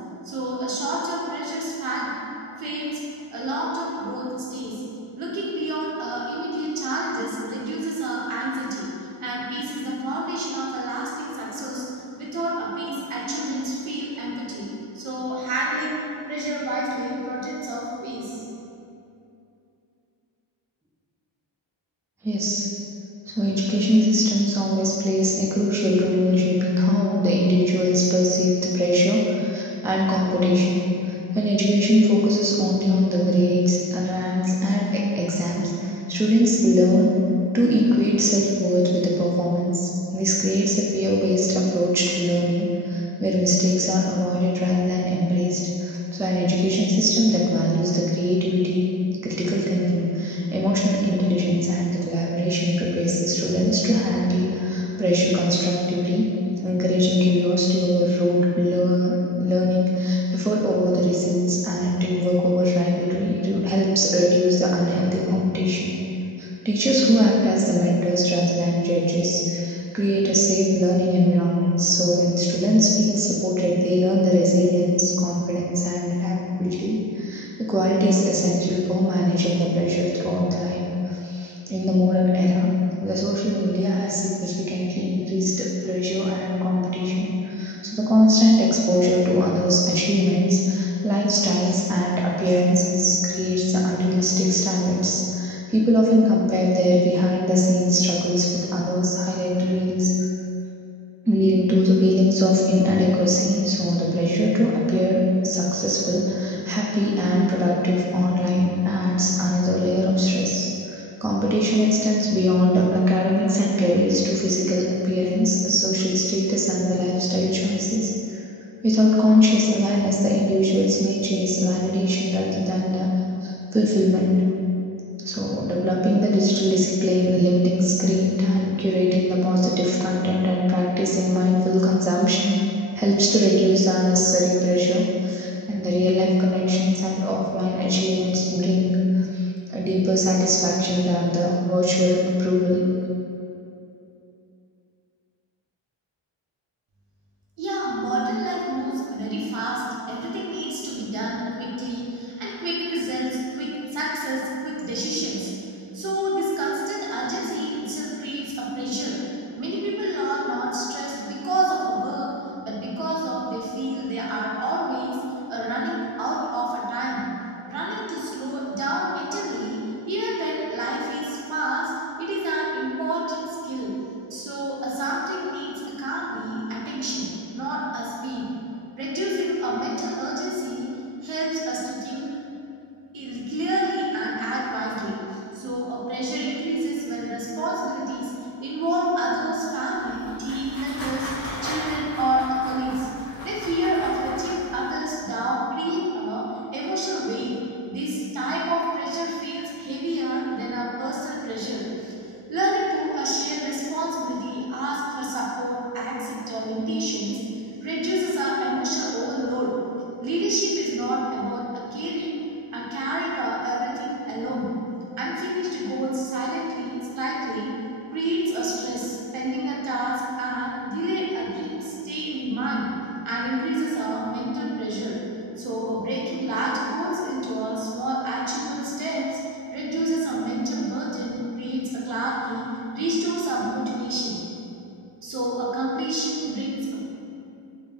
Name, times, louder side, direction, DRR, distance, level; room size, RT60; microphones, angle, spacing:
voice 1, 0.2-2.1 2.5-3.0 3.3-4.8 5.1-8.9 9.2-11.9 12.2-14.7 14.9-16.0 16.3-18.4 147.6-155.5 155.9-159.2 159.6-162.3 162.6-165.2 165.5-167.3 167.7-171.9 172.2-173.9 174.3-175.7 176.0-178.5 179.0-180.9 181.2-182.3 183.1-188.3 188.6-191.3 191.6-193.1 193.4-196.4 196.7-197.6 197.9-209.7 210.2-212.4 212.7-214.7 215.2-217.7 218.1-222.9 223.2-225.2 225.6-229.4 229.7-232.7 232.9-234.4 235.2-237.0, right 1 dB, 90° right, -4 dB, 0.9 m, -28 dB
voice 2, 22.2-22.7 23.3-37.1 37.5-48.9 49.2-56.3 56.6-65.9 66.4-82.7 83.0-100.1 101.3-118.1 118.8-123.1 123.4-124.4 125.2-132.5 132.9-142.8, left 1 dB, 5° right, -3 dB, 0.4 m, -21 dB
sound 1, 190.0-194.9, equal, 45° left, 1.4 m, -36 dB
3.9 x 2.5 x 3.3 m, 2.7 s
wide cardioid pair, 105°, 49 cm